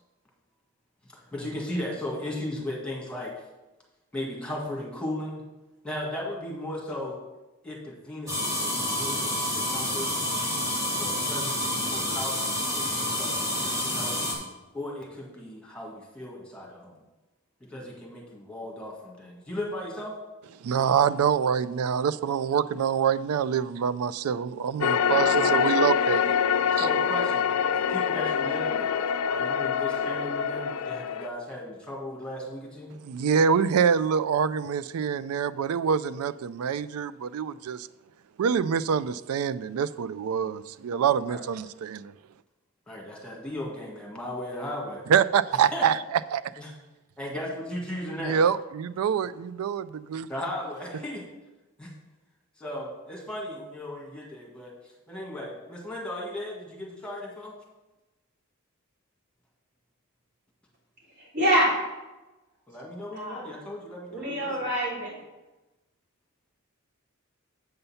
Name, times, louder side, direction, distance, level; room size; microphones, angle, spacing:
voice 1, 1.1-3.3 4.1-5.4 5.8-7.2 7.6-10.2 11.0-14.1 14.7-17.0 17.6-20.2 25.4-25.6 26.7-28.9 29.3-32.9 41.3-41.4 42.9-45.0 45.7-45.9 46.6-46.7 47.2-48.4 50.3-51.2 51.8-51.9 52.6-57.6 62.7-64.7, left 1 dB, 5° left, 1.7 m, -36 dB
sound 1, 8.3-14.3, left 1 dB, 15° right, 2.4 m, -28 dB
voice 2, 20.6-26.4 26.8-26.9 33.0-37.9 38.4-42.2 45.1-46.4 48.2-50.3, right 7 dB, 85° right, 0.3 m, -25 dB
sound 2, 24.8-31.3, left 7 dB, 85° left, 0.4 m, -25 dB
voice 3, 61.2-61.8 63.1-63.4 64.1-65.2, equal, 50° right, 3.2 m, -25 dB
7.9 x 5.5 x 5.6 m
head